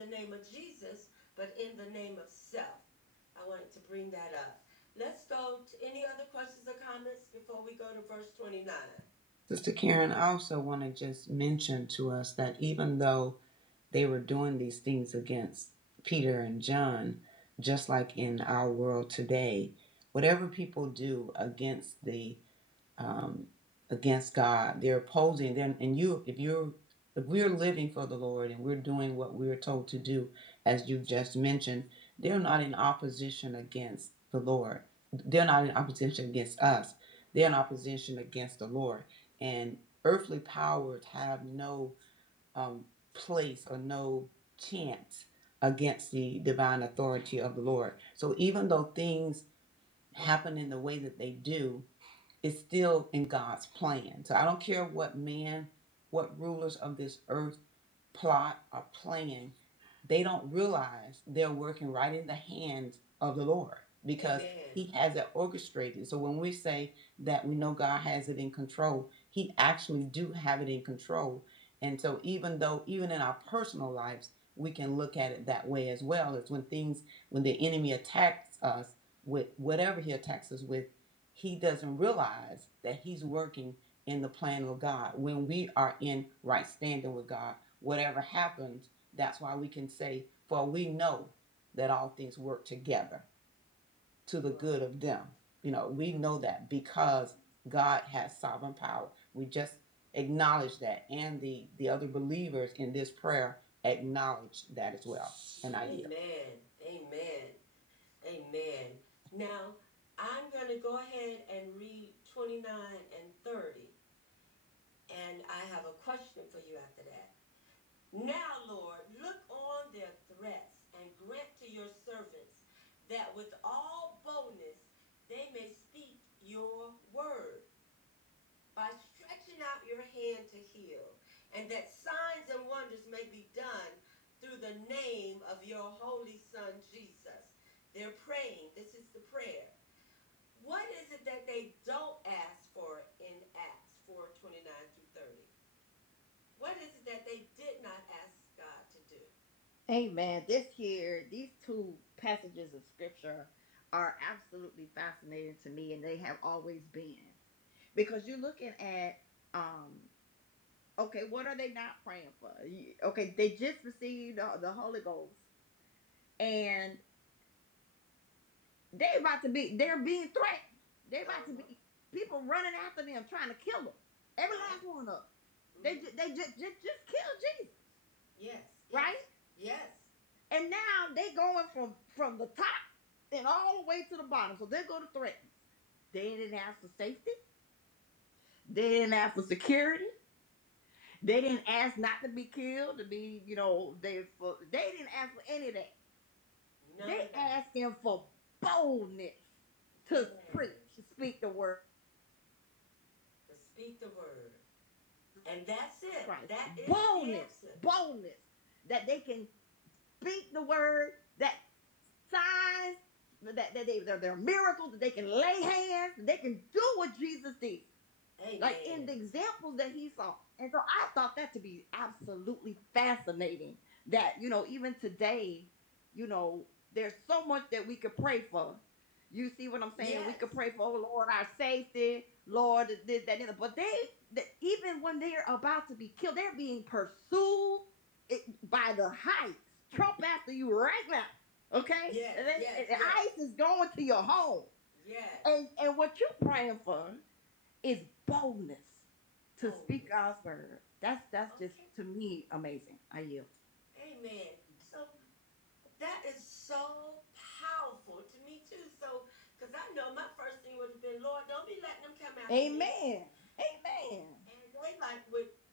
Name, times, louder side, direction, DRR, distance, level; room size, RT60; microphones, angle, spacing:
voice 1, 0.0-2.8 3.3-9.0 37.4-37.6 64.2-64.8 94.5-94.8 96.0-96.5 105.8-107.6 108.2-109.0 109.3-109.7 110.2-113.9 115.1-117.3 118.1-120.6 120.9-122.5 122.7-124.7 125.3-126.1 126.4-127.6 128.7-137.4 137.9-139.7 140.6-143.8 144.1-145.4 146.6-148.3 148.6-149.3 171.2-171.7 174.5-174.7 175.7-176.0 178.4-178.6 178.9-179.1 179.6-179.9 196.8-197.6 200.0-200.8 203.5-204.6 205.4-207.8 218.4-219.1 230.0-230.4 242.1-243.2 245.0-245.5 249.6-250.1 251.5-251.9 254.0-254.6 254.9-255.1 256.0-262.8 264.5-265.5, left 2 dB, 80° left, 2 dB, 2.7 m, -44 dB
voice 2, 9.5-13.3 13.9-15.5 16.0-19.7 20.1-22.4 23.0-23.5 23.9-26.7 27.2-34.0 34.3-34.8 35.1-39.8 40.0-41.9 42.5-42.8 43.1-44.3 44.6-45.2 45.6-49.4 50.1-52.2 52.4-55.7 56.1-57.6 58.1-59.5 59.8-62.9 63.2-64.4 64.8-69.0 69.3-74.2 74.6-78.9 79.3-80.8 81.4-83.7 84.1-87.6 87.8-88.8 89.1-90.2 90.5-91.3 91.7-93.2 94.3-95.3 95.6-97.3 97.6-99.1 99.3-99.7 100.1-103.5 103.8-106.1, right 2 dB, 25° right, 10 dB, 0.7 m, -34 dB
voice 3, 149.9-153.4 153.9-157.2 158.0-159.1 159.5-160.0 161.0-165.3 166.4-167.0 168.9-170.6 171.1-171.6 172.1-173.9 174.4-175.2 175.8-177.7 178.9-179.2 180.5-182.8 183.3-185.3 186.1-187.4 188.7-190.1 190.9-195.9 197.1-198.2 198.6-199.3 200.1-200.7 201.2-201.8 206.3-206.4 206.9-207.4 207.8-208.4 208.9-209.5 210.2-211.1 211.4-211.6 212.3-213.0 213.4-217.8 218.6-223.7 224.1-225.6 226.2-226.6 226.9-228.8 229.3-232.2 232.5-237.8 238.3-238.4 238.7-239.6 239.9-241.3 241.7-244.7 245.4-247.2 247.8-248.8 249.6-251.7 252.0-253.4 262.5-263.2 263.6-264.4, left 4 dB, 45° left, 9 dB, 0.4 m, -35 dB
8.7 x 4.1 x 5.8 m, 0.34 s
head